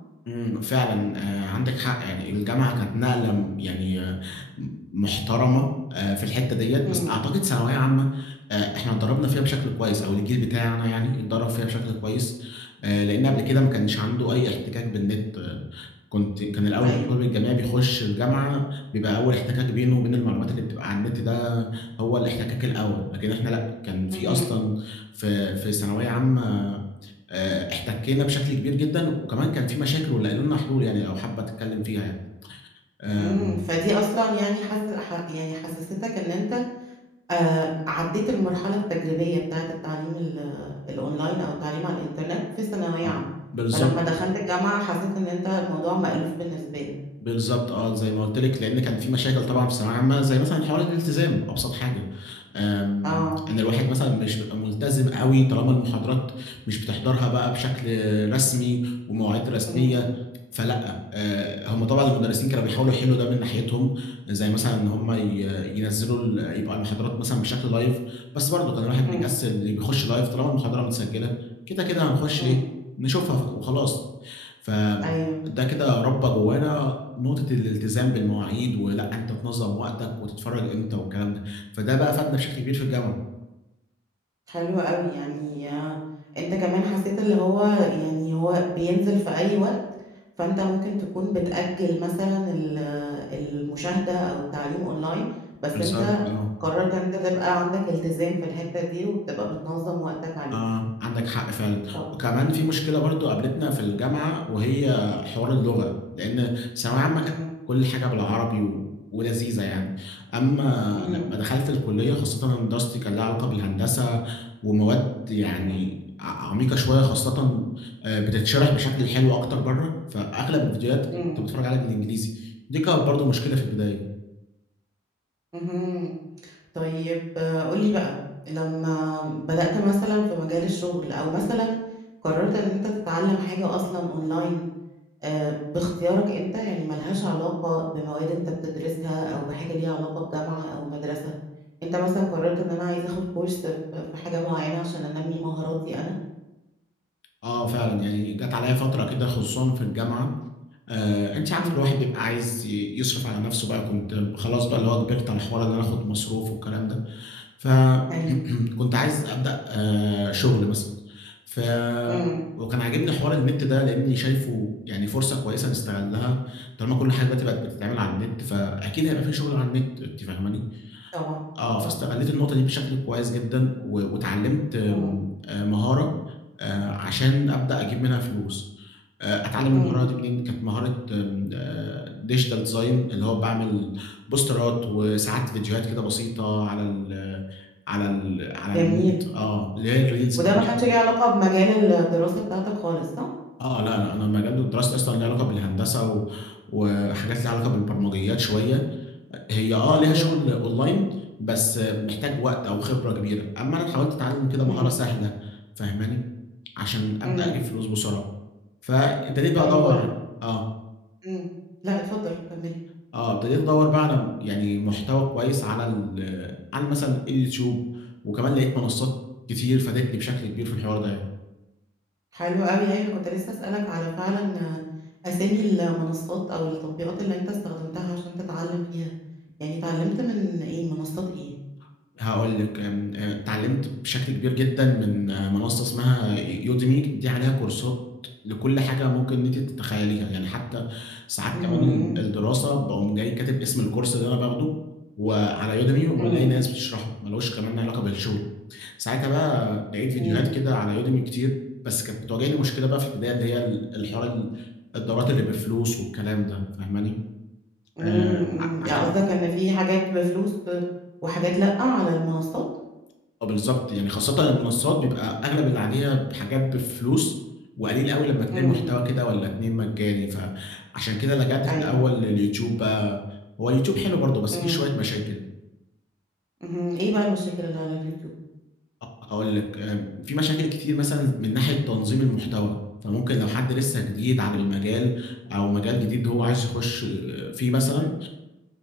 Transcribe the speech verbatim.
إمم، فعلًا آآ عندِك حق، يعني الجامعة كانت نقلة م يعني م محترمة آآ في الحتّة ديّة، بس إمم. أعتقد ثانوية عامة آآ إحنا اتدرّبنا فيها بشكل كويس أو الجيل بتاعنا يعني اتدرّب فيها بشكل كويس، آآ لإن قبل كده ما كانش عنده أي احتكاك بالنت، آه، كنت كان الأول أيوه. الطالب الجامعي بيخش الجامعة بيبقى أول احتكاك بينه وبين المعلومات اللي بتبقى على النت ده هو الاحتكاك الأول، لكن إحنا لأ، كان في اهم. أصلًا في في ثانوية عامة آآ احتكينا بشكل كبير جدًا، وكمان كان في مشاكل ولقينا لنا حلول يعني لو حابة تتكلم فيها يعني. إمم، آمم فدي أصلًا يعني حس ح يعني حسستك إن أنت آآ عدّيت المرحلة التجريبية بتاعة التعليم ال الأونلاين أو التعليم على الإنترنت في ثانوية آه، عامة، بالضبط، فلمّا دخلت الجامعة حسيت إن أنت الموضوع مألوف بالنسبة لك. بالضبط آه، زي ما قُلت لِك لإن كان في مشاكل طبعًا في الثانوية العامة، زي مثلًا حوار الالتزام أبسط حاجة، آمم آه. إن الواحد مثلًا مش بيبقى ملتزم أوي طالما المحاضرات مش بتحضرها بقى بشكل رسمي ومواعيد رسمية، اهم. فلأ، آآ هم طبعًا المدرسين كانوا بيحاولوا يحلّوا ده من ناحيتهم، زي مثلًا إن هم ي ينزّلوا ال يبقى المحاضرات مثلًا بشكل live، بس برضه كان الواحد اهم. بيكسّل بيخش live طالما المحاضرة متسجّلة، كده، كده هنخش إيه، إمم. نشوفها ف وخلاص. أيوه. فده كده ربّى جوانا نقطة الالتزام بالمواعيد، ولأ أنت تنظّم وقتك وتتفرّج إمتى والكلام ده، فده بقى فادنا بشكل كبير في الجامعة. حلو أوي، يعني آه، أنت كمان حسيت اللي هو يعني هو بينزل في أي وقت، فأنت ممكن تكون بتأجّل مثلًا ال المشاهدة أو التعليم أونلاين، بس بالضبط أنت آه. قررت إن أنت تبقى عندك التزام في الحتّة دي، وبتبقى بتنظّم وقتك عليها. آه، عندك حق فعلًا. طب وكمان في مشكلة برضه قابلتنا في الجامعة وهي حوار اللغة، لإن ثانوية عامة كانت اهم. كل حاجة بالعربي و ولذيذة يعني، أمّا اهم. لمّا دخلت الكلية خاصةً إن دراستي كان ليها علاقة بالهندسة ومواد اهم. يعني ع عميقة شوية خاصةً آآ بتتشرح بشكل حلو أكتر برّه، فأغلب الفيديوهات كنت إمم. باتفرّج عليها بالإنجليزي، دي كانت برضه مشكلة في البداية. اهم. طيب قُل لي بقى، لمّا بدأت مثلًا في مجال الشغل أو مثلًا قررت إن أنت تتعلم حاجة أصلًا أونلاين آآ باختيارك أنت، يعني ما لهاش علاقة بمواد أنت بتدرسها أو بحاجة ليها علاقة بجامعة أو مدرسة، أنت مثلًا قررت إن أنا عايز آخد course في في حاجة معينة عشان أنمّي مهاراتي أنا؟ آه فعلًا، يعني جات عليَّ فترة كده خصوصًا في الجامعة آآ أنتِ عارفة الواحد اهم. بيبقى عايز ي يصرف على نفسه بقى، كنت خلاص بقى اللي هو كبرت على حوار إن أنا آخد مصروف والكلام ده، ف أيوه. كنت عايز أبدأ آآ شغل مثلًا، ف إمم. وكان عاجبني حوار النت ده لإني شايفه يعني فرصة كويسة نستغلها، طالما كل حاجة دلوقتي بقت بتتعمل على النت، فأكيد هيبقى في شغل على النت، أنتِ فاهماني؟ طبعًا. آه، طبعًا. فاستغلّيت النقطة دي بشكل كويس جدًا و واتعلّمت إمم. آمم، آآ مهارة آآ عشان أبدأ أجيب منها فلوس. آآ أتعلّم المهارة اهم. دي منين؟ كانت مهارة آمم، آآ digital design اللي هو باعمل بوسترات وساعات فيديوهات كده بسيطة على ال على ال على النت جميل. آه، اللي هي الreels وده ما دي. كانش ليه علاقة بمجال الدراسة بتاعتك خالص، صح؟ آه، لا، لأ، أنا مجال دراستي أصلًا ليه علاقة بالهندسة و وحاجات ليها علاقة بالبرمجيات شوية. هي آه ليها حلو أوي. شغل أونلاين، بس محتاج وقت أو خبرة كبيرة، أمّا أنا حاولت أتعلّم كده مهارة اهم. سهلة فاهماني، عشان أبدأ إمم. أجيب فلوس بسرعة، فابتديت بقى طيب قُل أدوّر آه، إمم. لأ اتفضل كمّل لي. آه، ابتديت أدوّر بقى على م يعني محتوى كويس على ال على مثلًا اليوتيوب، وكمان لقيت منصات كتير فادتني بشكل كبير في الحوار ده يعني. حلو أوي، أيوه أنا كنت لسه أسألك على فعلًا أسامي المنصات أو التطبيقات اللي أنت استخدمتها عشان تتعلم فيها، يعني اتعلمت من إيه، منصات إيه؟ هاقول لِك آمم، آآ، اتعلّمت بشكل كبير جدًا من آه، منصة اسمها Udemy دي عليها كورسات لكل حاجة ممكن إن أنتِ تتخيليها، يعني حتى ساعات كمان ال اهم. الدراسة باقوم جاي كاتب اسم الكورس اللي أنا باخده وعلى Udemy وبالاقي إمم. ناس بتشرحه، ما لوش كمان علاقة بالشغل. ساعتها بقى لقيت فيديوهات إمم. كده على Udemy كتير، بس كانت بتواجهني مشكلة بقى في البداية اللي هي ال الحوار ال الدورات اللي بفلوس والكلام ده، فاهماني؟ آآ، إمم. ع إمم. يعني عشان قصدك إن في حاجات بفلوس وحاجات لأ على المنصات؟ آه بالضبط، يعني خاصةً المنصات بيبقى أغلب اللي عليها بحاجات بفلوس، وقليل أوي لمّا تلاقي إمم. محتوى كده والّا اتنين مجاني، فعشان كده لجأت في أيوه. الأول لليوتيوب بقى، هو اليوتيوب حلو برضه بس فيه إمم. شوية مشاكل. اهم. إيه بقى المشاكل اللي على اليوتيوب؟ آه، هاقول لِك آمم، في مشاكل كتير مثلًا من ناحية تنظيم المحتوى، فممكن لو حد لسه جديد على المجال أو مجال جديد هو عايز يخش فيه مثلًا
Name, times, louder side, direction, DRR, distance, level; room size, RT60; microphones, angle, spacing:
voice 1, 0.3-23.6 23.8-32.1 32.4-32.6 33.0-33.7 43.0-43.1 43.5-43.9 47.3-60.1 60.5-71.3 71.7-72.6 73.0-75.1 75.5-83.2 95.7-96.5 100.5-107.3 107.7-115.9 116.2-121.0 121.4-124.1 147.4-150.3 150.9-158.0 158.3-162.2 162.6-170.6 170.9-171.1 171.6-176.1 176.6-189.0 189.3-190.6 193.6-198.8 199.3-201.1 201.4-206.2 206.8-208.2 208.8-210.1 210.4-210.6 213.1-217.8 218.2-219.1 219.5-221.2 232.2-237.9 238.4-244.7 245.2-248.4 248.7-251.5 251.8-254.7 254.9-257.2 258.0-258.4 258.8-259.1 263.4-267.3 267.8-273.2 273.6-275.4 279.3-288.3, left 2 dB, 60° left, 5 dB, 0.3 m, -24 dB
voice 2, 24.1-24.5 33.2-36.6 37.3-43.3 43.7-46.9 53.0-53.4 59.7-59.9 69.1-69.3 72.4-72.6 75.0-75.4 84.5-86.0 86.4-89.8 90.4-95.3 95.6-96.2 96.6-100.6 101.9-102.0 107.2-107.5 111.0-111.3 115.6-115.8 121.1-121.4 125.5-126.1 126.4-128.2 128.5-131.8 132.2-134.7 135.2-141.3 141.8-146.1 151.5-151.8 158.1-158.4 162.1-162.4 171.1-171.4 171.8-172.0 174.9-175.1 179.7-180.0 188.7-189.2 190.3-193.3 200.1-200.4 204.6-204.9 207.2-207.6 209.6-210.0 211.2-211.5 211.8-212.7 222.3-224.8 225.2-229.1 229.6-231.5 241.5-242.2 246.2-246.5 250.2-250.5 258.0-260.8 261.2-262.6 268.5-268.8 271.7-271.9 274.5-274.8 276.6-278.3, equal, 20° right, -2 dB, 0.4 m, -25 dB
2.2 x 2.1 x 2.7 m, 0.94 s
head